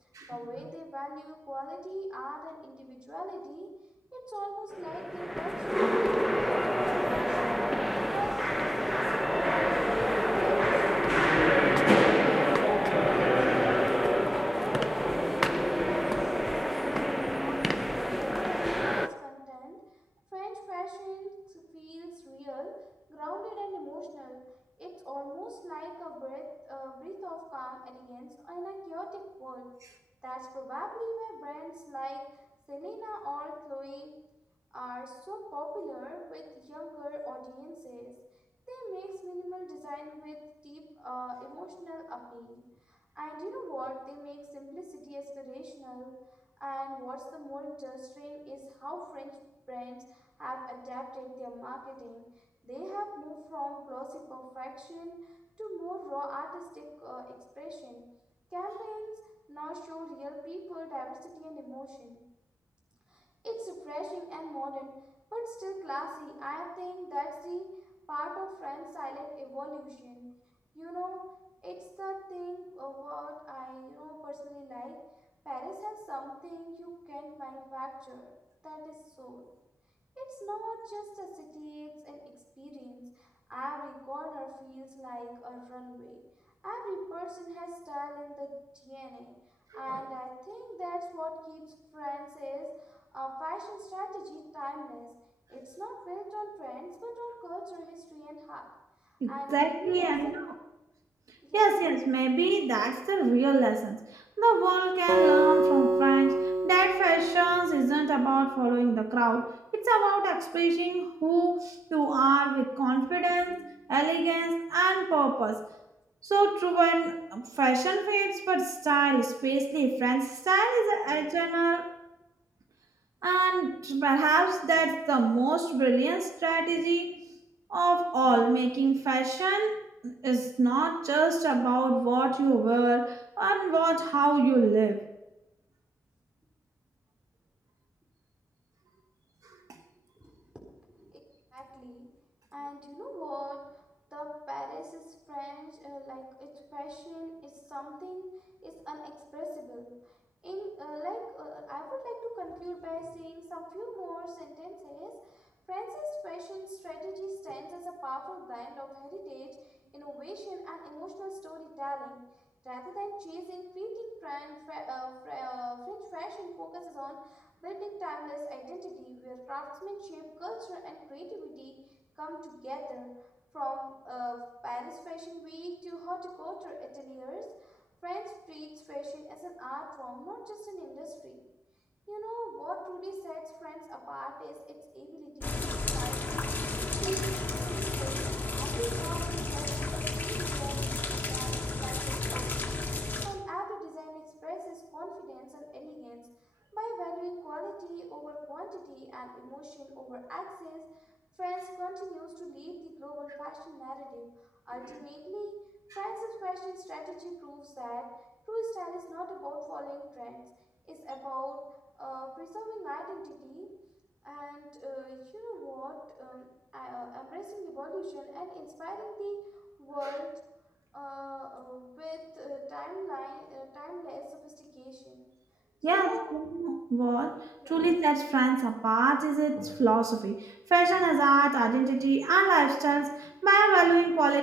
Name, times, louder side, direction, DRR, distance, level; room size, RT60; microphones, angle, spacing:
voice 1, 0.3-3.7 4.1-7.6 8.1-9.8 10.3-17.0 17.4-19.8 20.3-21.3 21.7-22.7 23.1-24.4 24.8-29.7 30.2-34.1 34.7-38.1 38.7-40.4 40.6-46.1 46.6-49.4 49.7-52.3 52.6-58.0 58.5-59.1 59.5-62.2 63.1-64.9 65.3-67.7 68.1-70.3 70.7-71.2 71.6-75.0 75.4-78.3 78.6-79.4 80.2-82.2 82.6-86.2 86.6-89.3 89.7-91.6 91.9-95.1 95.5-98.6 99.0-100.6 101.4-101.6 140.2-141.2 141.5-142.1 142.5-143.8 144.1-149.9 150.4-162.2 162.6-171.7 172.2-173.1 173.5-181.4 182.1-186.5 187.0-188.2 188.5-196.3 196.7-200.8 201.4-204.3 204.7-205.6 206.0-208.0 208.5-210.5 210.8-211.6 211.9-213.7 214.2-216.5 216.7-220.3 220.9-225.3 225.9-226.3 227.6-227.8, equal, 15° right, 0 dB, 4.1 m, -41 dB
sound 1, 4.7-19.1, equal, ahead, 0.6 m, -27 dB
voice 2, 99.2-100.3 101.5-115.6 116.2-121.9 123.2-127.1 127.7-129.8 130.0-135.0 225.8-234.4, right 3 dB, 80° right, 5 dB, 1.1 m, -25 dB
Acoustic guitar, 105.1-108.3, right 2 dB, 55° right, 2.3 m, -26 dB
sound 2, 185.4-193.3, left 2 dB, 35° left, 1.8 m, -33 dB
15.0 x 10.5 x 5.6 m, 0.95 s
wide cardioid pair, 150°, 6 cm